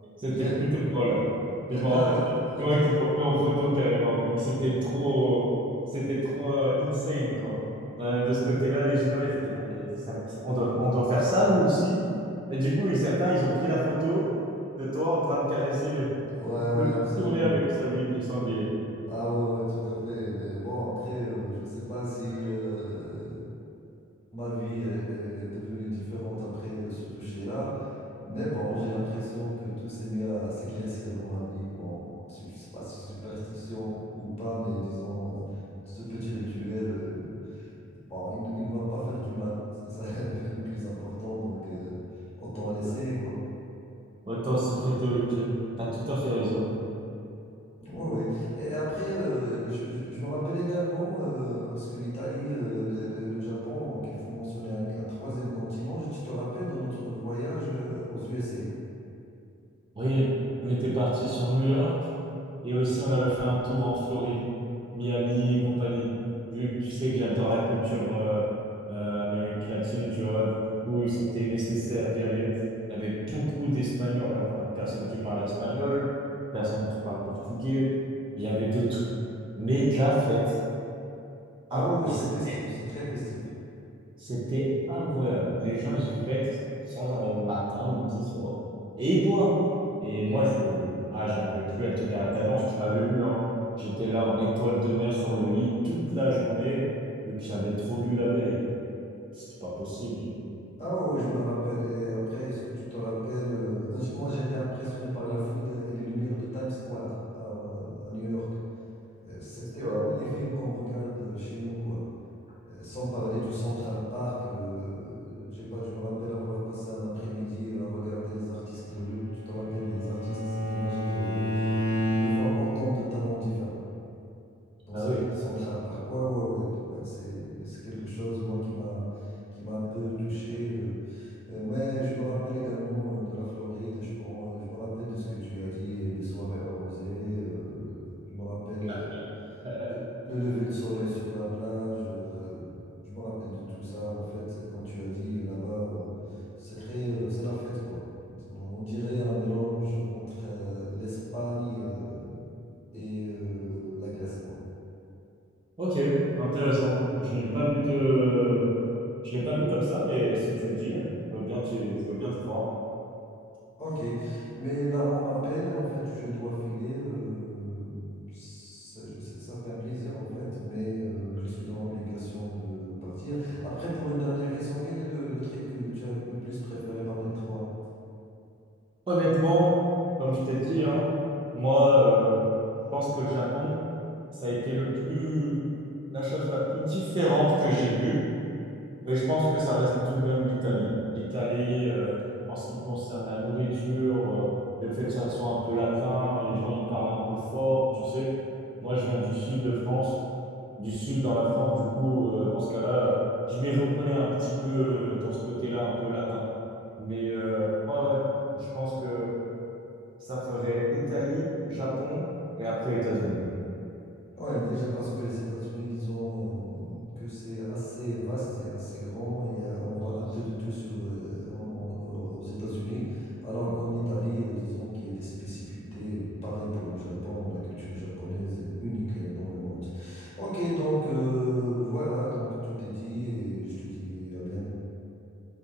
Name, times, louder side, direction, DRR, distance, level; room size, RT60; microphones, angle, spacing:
voice 1, 0.2-1.3 1.7-2.1 2.6-5.5 5.9-7.6 8.0-12.0 12.5-14.3 14.8-16.1 16.7-16.8 17.2-18.7 44.3-46.7 60.0-60.3 60.6-61.9 62.6-64.4 64.9-66.1 66.5-68.5 68.9-70.5 70.9-72.5 72.9-76.1 76.5-77.9 78.4-79.0 79.6-80.5 81.7-82.2 82.4-82.5 84.2-86.5 86.9-88.5 89.0-89.5 90.0-93.4 93.8-96.9 97.2-98.6 99.4-100.4 109.8-110.0 124.9-125.2 138.9-139.2 139.6-139.9 155.8-158.7 159.2-162.7 179.1-179.8 180.2-181.0 181.5-182.4 182.9-183.7 184.4-185.6 186.1-188.2 189.0-192.2 192.5-194.5 194.8-198.3 198.8-200.1 200.8-206.5 207.0-208.2 208.5-209.3 210.2-212.3 212.6-213.5, equal, 25° right, -8 dB, 0.3 m, -27 dB
voice 2, 1.7-2.8 16.4-17.5 19.1-23.4 24.3-32.0 32.3-35.4 35.9-37.7 38.1-41.9 42.4-43.3 47.8-58.7 81.7-83.4 100.8-108.5 109.2-112.0 112.6-119.2 119.5-123.8 124.9-129.0 129.6-139.1 139.9-142.8 143.0-146.2 146.6-152.5 152.9-154.5 163.8-177.6 214.3-234.7, equal, 30° left, -10 dB, 0.8 m, -33 dB
Bowed string instrument, 118.9-122.8, equal, 65° left, 0.6 m, -30 dB
2.7 x 2.0 x 2.6 m, 2.6 s
head